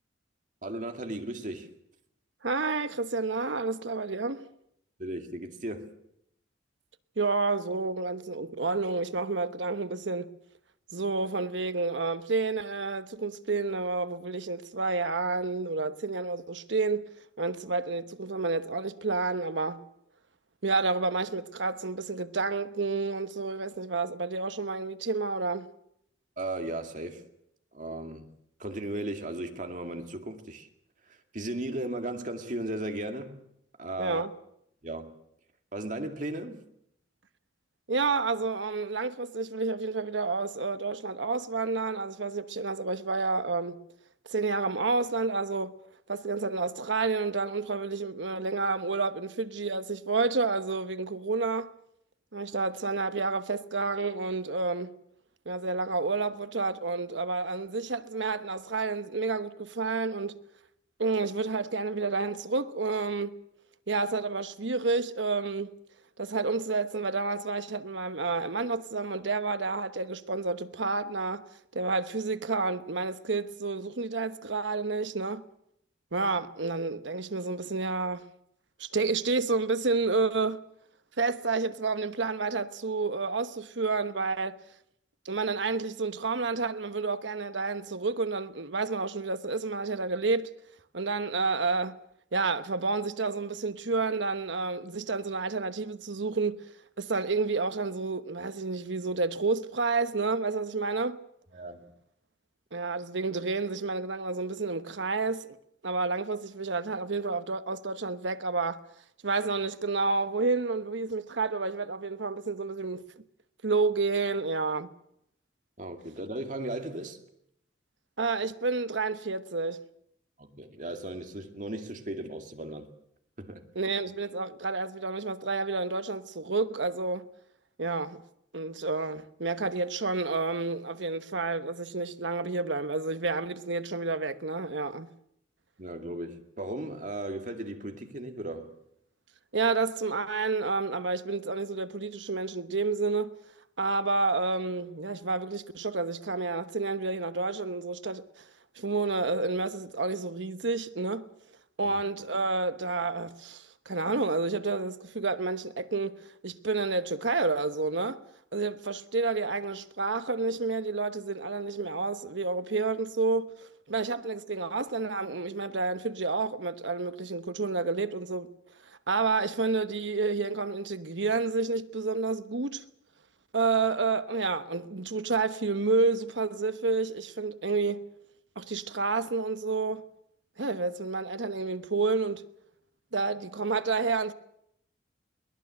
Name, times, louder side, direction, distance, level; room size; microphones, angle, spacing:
voice 1, 0.6-1.7 5.0-5.9 26.4-27.3 27.7-28.3 28.6-30.7 31.3-33.4 33.8-34.2 34.8-35.2 35.7-36.7 101.5-101.9 115.8-117.2 120.4-122.9 123.4-123.6 135.8-138.8 151.8-152.0, right 1 dB, 45° right, 2.3 m, -36 dB
voice 2, 2.4-4.5 7.2-10.3 10.9-17.1 17.4-19.8 20.6-25.7 34.0-34.3 37.9-43.8 44.3-45.7 46.1-51.7 52.3-54.9 55.5-60.4 61.0-63.4 63.9-65.8 66.2-71.5 71.7-75.4 76.1-78.2 78.8-80.6 81.2-84.6 85.2-90.5 90.9-92.0 92.3-96.7 97.0-101.2 102.7-105.5 105.8-108.8 109.2-113.0 113.6-114.9 118.2-119.8 123.7-127.3 127.8-128.2 128.5-135.1 139.5-143.3 143.8-148.4 148.8-151.3 151.8-158.2 158.5-163.5 163.9-168.5 169.1-172.8 173.5-178.1 178.6-180.1 180.6-182.5 183.1-184.3, right 3 dB, 75° right, 1.1 m, -30 dB
22.5 x 19.5 x 7.8 m
head